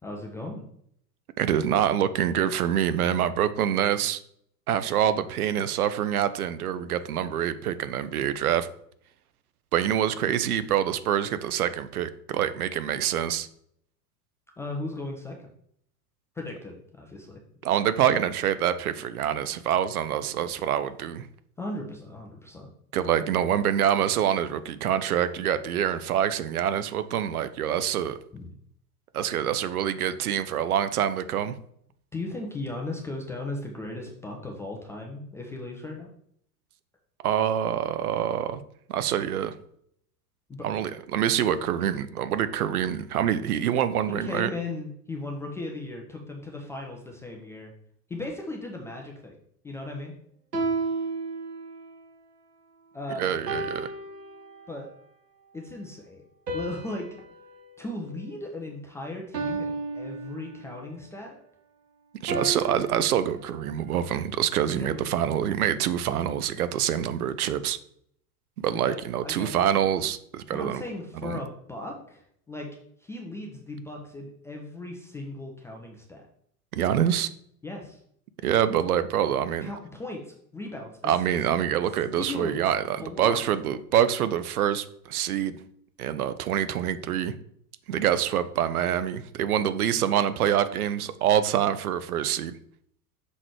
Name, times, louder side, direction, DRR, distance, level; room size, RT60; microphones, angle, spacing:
voice 1, 0.0-0.6 14.6-15.4 16.4-17.4 21.6-22.7 28.3-28.5 32.1-36.1 40.5-40.7 44.1-47.7 48.1-49.4 49.6-50.1 52.9-53.4 54.7-54.9 55.5-56.2 56.5-57.1 57.8-61.4 64.7-65.2 68.7-69.7 70.5-72.2 72.5-72.7 73.0-76.2 77.6-78.0 79.6-81.3 82.2-82.6 83.0-83.4 87.9-88.1, left 2 dB, 5° left, 0 dB, 0.4 m, -37 dB
voice 2, 1.4-4.2 4.7-8.7 9.7-13.5 17.6-21.3 22.9-28.2 29.1-31.6 37.2-38.6 38.9-39.5 40.6-44.5 53.2-53.9 62.2-67.8 68.6-70.8 71.2-71.4 76.7-77.3 78.4-79.7 81.0-85.6 86.0-87.3 87.9-92.6, right 10 dB, 65° right, 12 dB, 0.7 m, -26 dB
sound 1, 50.5-51.9 53.5-54.9 56.5-58.8 59.3-60.9 62.3-63.9, right 3 dB, 80° right, 1.1 m, -34 dB
6.1 x 3.9 x 4.6 m, 0.68 s
figure-of-eight pair, 85°, 48 cm